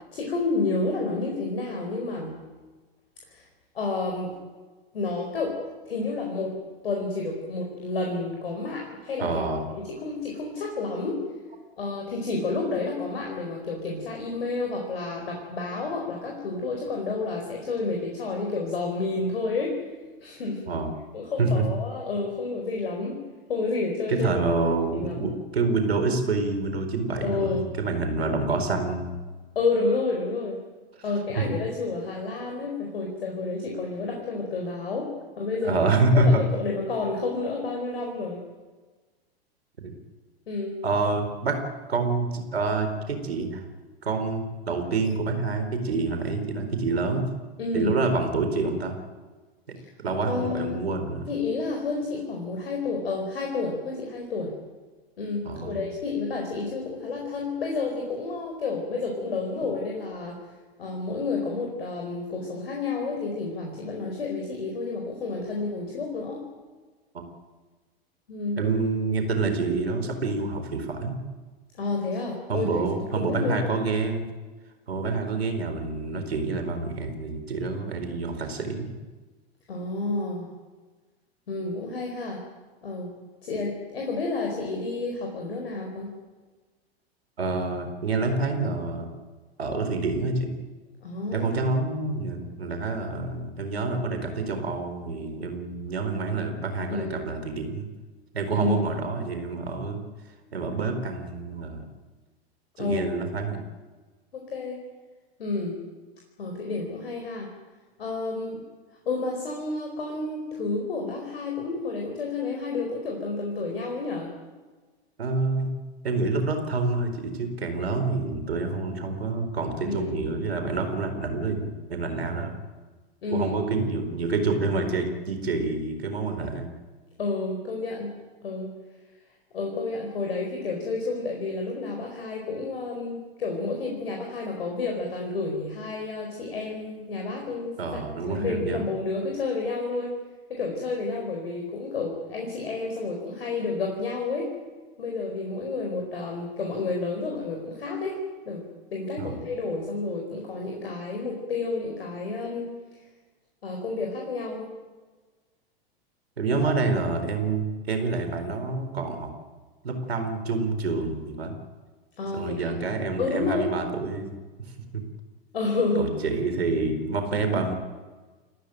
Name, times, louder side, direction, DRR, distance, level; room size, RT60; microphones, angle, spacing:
voice 1, 0.1-2.3 3.3-3.5 3.7-4.3 4.9-5.6 5.9-6.5 6.8-9.3 9.8-11.2 11.8-19.8 20.2-20.6 21.1-23.2 23.5-24.3 24.9-25.3 27.2-27.7 29.5-30.6 31.0-35.9 36.1-38.4 40.5-40.7 47.6-47.9 50.3-50.8 51.3-54.5 55.2-60.4 60.8-66.4 68.3-68.6 71.8-72.8 73.2-73.6 79.7-80.5 81.5-82.4 82.8-83.1 83.4-86.1 91.0-91.5 96.9-97.2 98.5-98.8 102.8-103.1 104.3-104.8 105.4-105.8 106.4-107.5 108.0-108.6 109.0-114.3 119.8-120.2 123.2-123.5 127.2-128.1 128.4-128.7 129.5-137.7 138.2-140.1 140.5-144.5 145.0-148.2 148.4-148.6 148.9-152.7 153.6-154.7 156.6-156.7 162.2-162.7 163.2-163.7 165.5-166.1, left 3 dB, 70° left, 1 dB, 4.7 m, -30 dB
voice 2, 9.2-9.6 20.7-20.9 21.4-21.6 24.1-29.1 35.6-36.4 39.8-39.9 40.8-41.6 41.9-43.6 44.0-47.3 47.7-49.0 50.0-51.3 55.4-55.8 67.1-67.2 68.6-71.2 72.5-74.3 74.9-78.9 87.4-89.1 89.6-90.5 91.3-97.8 98.3-100.0 100.5-101.9 102.8-103.6 115.2-115.7 116.0-122.5 123.3-126.7 137.8-138.8 149.2-149.4 156.4-159.3 159.8-161.5 162.3-164.3 166.0-167.7, right 3 dB, 75° right, 7 dB, 4.5 m, -27 dB
29.0 x 14.5 x 9.1 m, 1.3 s
figure-of-eight pair, 95°, 31 cm